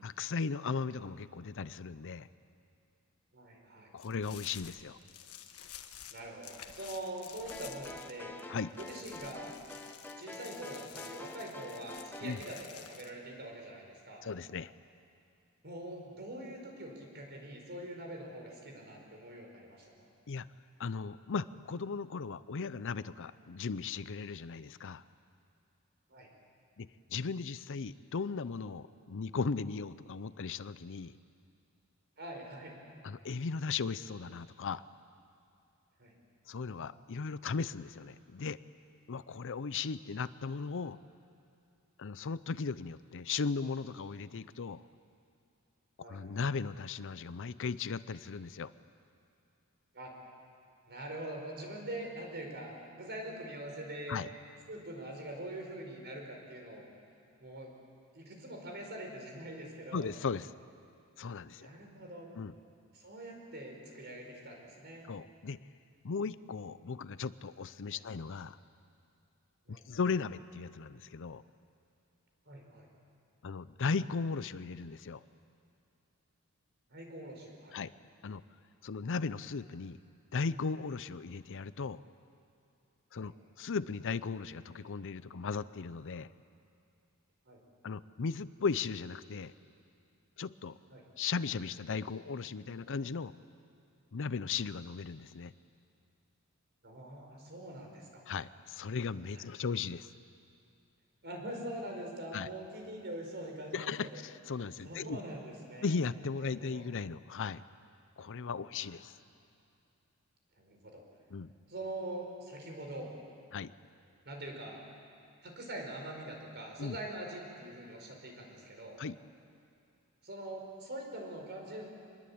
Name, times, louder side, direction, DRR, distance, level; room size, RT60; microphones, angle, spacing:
voice 1, 0.0-2.3 3.9-5.0 8.5-8.7 12.2-12.4 14.2-14.7 20.3-20.5 20.8-25.0 26.8-31.2 33.0-34.8 36.5-38.6 39.1-41.0 42.0-44.8 46.1-48.7 54.1-54.3 59.9-60.5 61.2-61.7 62.4-62.5 65.0-65.6 66.0-68.6 69.7-71.4 73.4-75.2 77.7-77.9 78.2-78.4 78.8-80.0 80.3-82.0 83.1-86.3 87.8-89.5 90.4-90.8 91.2-93.3 94.1-95.5 98.3-100.1 102.3-102.5 103.7-105.2 105.8-107.6 108.2-109.2 111.3-111.5 113.5-113.7 116.8-117.0 119.0-119.2, left 5 dB, 60° left, 15 dB, 0.6 m, -37 dB
voice 2, 3.3-3.9 6.1-8.3 8.8-9.6 10.2-14.2 15.6-19.9 26.1-26.3 32.2-32.8 36.0-36.1 46.0-46.2 49.9-50.1 50.9-54.2 54.7-56.9 57.4-57.7 58.1-60.1 61.5-62.3 62.9-65.1 67.9-68.0 69.7-69.8 72.5-72.9 76.9-77.8 83.1-83.3 87.5-87.6 90.9-91.0 96.8-98.2 99.3-99.4 101.2-104.2 104.8-106.0 106.5-106.8 108.6-109.0 110.6-111.0 111.7-113.1 114.2-114.8 115.4-119.0 120.2-121.9, right 1 dB, 50° right, 1 dB, 5.0 m, -44 dB
sound 1, 4.0-8.4 8.7-13.1, left 10 dB, 80° left, 1.4 m, -51 dB
sound 2, 7.5-12.4, left 2 dB, 10° left, 1.2 m, -47 dB
26.0 x 21.0 x 8.6 m, 2.5 s
head